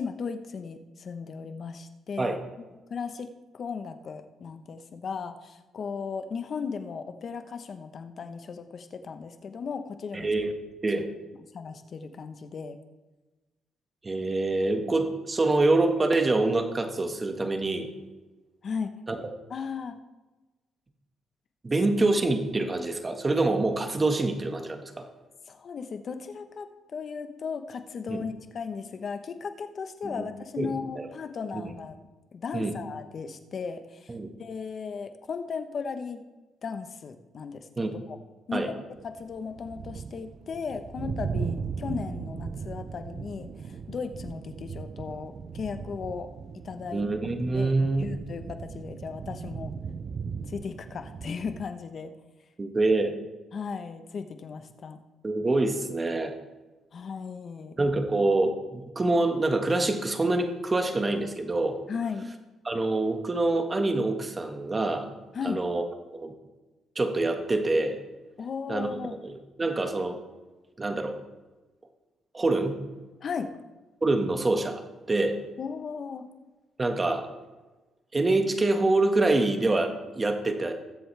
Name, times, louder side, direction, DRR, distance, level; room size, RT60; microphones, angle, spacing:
voice 1, 0.0-2.4 2.9-10.3 10.9-11.0 11.5-12.8 18.6-19.0 19.5-20.0 25.5-32.0 32.3-34.1 34.4-36.2 36.6-37.7 38.1-38.2 38.5-38.7 39.0-46.3 46.6-47.0 47.5-49.7 50.5-52.1 53.5-55.0 56.9-57.8 61.9-62.3 65.3-65.6 68.4-69.2 73.2-73.6 75.6-76.3, left 5 dB, 50° left, 9 dB, 1.1 m, -36 dB
voice 2, 10.1-10.5 10.8-11.0 14.0-17.9 19.1-19.3 21.6-25.1 28.1-28.2 30.0-30.3 30.6-31.1 31.5-31.6 32.5-32.7 34.1-34.3 37.8-37.9 38.5-38.7 46.9-48.1 52.6-53.1 55.2-56.3 57.8-61.8 62.6-65.1 65.4-65.8 66.1-66.3 66.9-68.0 68.7-69.3 69.6-70.2 70.8-71.1 72.3-72.8 74.0-74.8 75.1-75.4 76.8-77.3 78.1-80.7, right 2 dB, 25° right, 5 dB, 1.7 m, -26 dB
sound 1, 39.0-51.7, right 6 dB, 50° right, 0.5 m, -38 dB
21.0 x 7.8 x 3.4 m, 1.2 s
cardioid pair, 90°, 0 cm